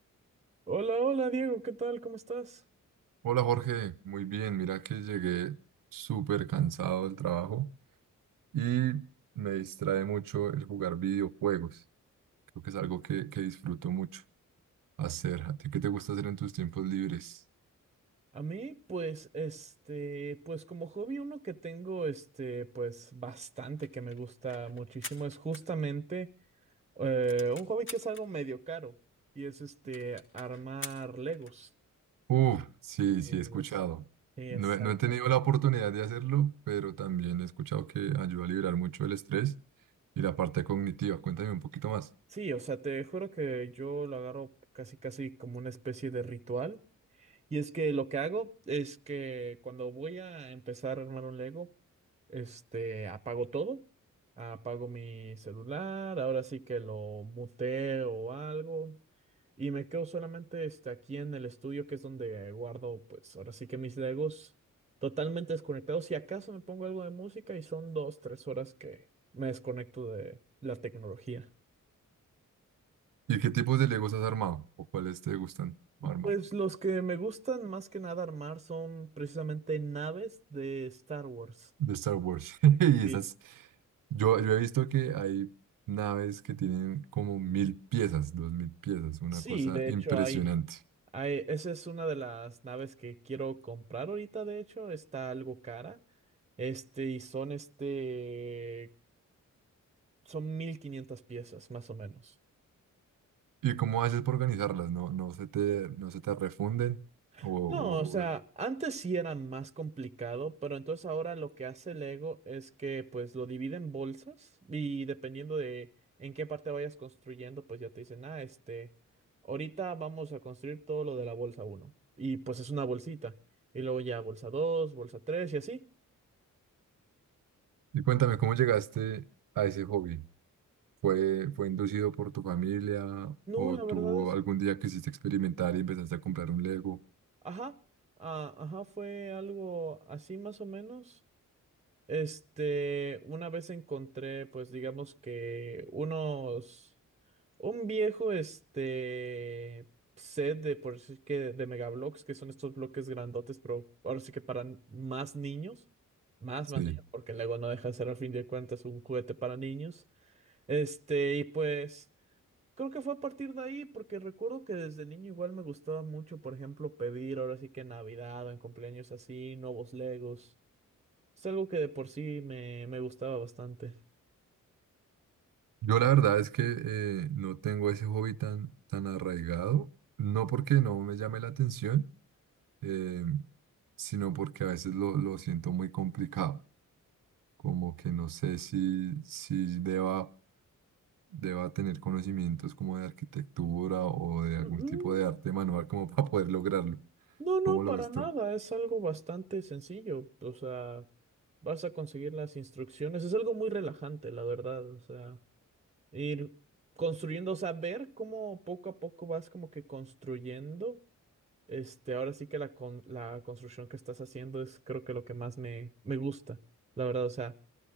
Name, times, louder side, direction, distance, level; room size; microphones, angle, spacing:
voice 1, 0.7-2.6 18.3-26.3 27.0-28.9 29.4-31.7 33.3-33.6 34.4-34.9 42.3-44.5 44.7-46.8 47.2-51.7 52.3-53.8 54.4-59.0 59.6-64.5 65.0-69.0 69.3-71.5 76.0-81.7 83.1-83.2 89.3-90.5 91.1-96.0 96.6-98.9 100.3-102.3 107.4-115.9 116.2-118.9 119.5-121.9 122.2-123.3 123.7-125.8 133.5-134.3 137.4-137.8 138.2-141.2 142.1-146.9 147.6-149.8 150.2-155.8 156.4-160.0 160.7-162.0 162.8-170.5 171.4-174.0 194.6-195.2 197.4-201.0 201.6-205.4 206.1-206.5 207.0-211.0 211.7-216.6 217.0-217.5, right 4 dB, 20° right, 0.8 m, -36 dB
voice 2, 3.2-5.6 5.9-7.7 8.5-9.1 9.4-11.8 12.6-14.2 15.0-17.4 32.3-34.0 34.5-39.6 40.2-42.1 73.3-74.6 74.9-75.7 76.0-76.3 81.8-83.3 84.1-85.5 85.9-90.6 103.6-107.0 107.4-108.3 127.9-129.2 129.6-130.2 131.0-137.0 156.8-157.0 175.8-179.9 180.2-182.0 182.8-183.4 184.0-186.6 187.6-190.3 191.3-197.0 197.7-198.3, right 11 dB, 85° right, 0.7 m, -31 dB
sound 1, 23.8-26.3 26.7-26.8 27.0-28.2 28.8-28.9 29.1-29.2 29.5-29.6 29.9-31.6, left 2 dB, 35° left, 1.7 m, -46 dB
23.0 x 15.0 x 3.5 m
wide cardioid pair, 135°, 32 cm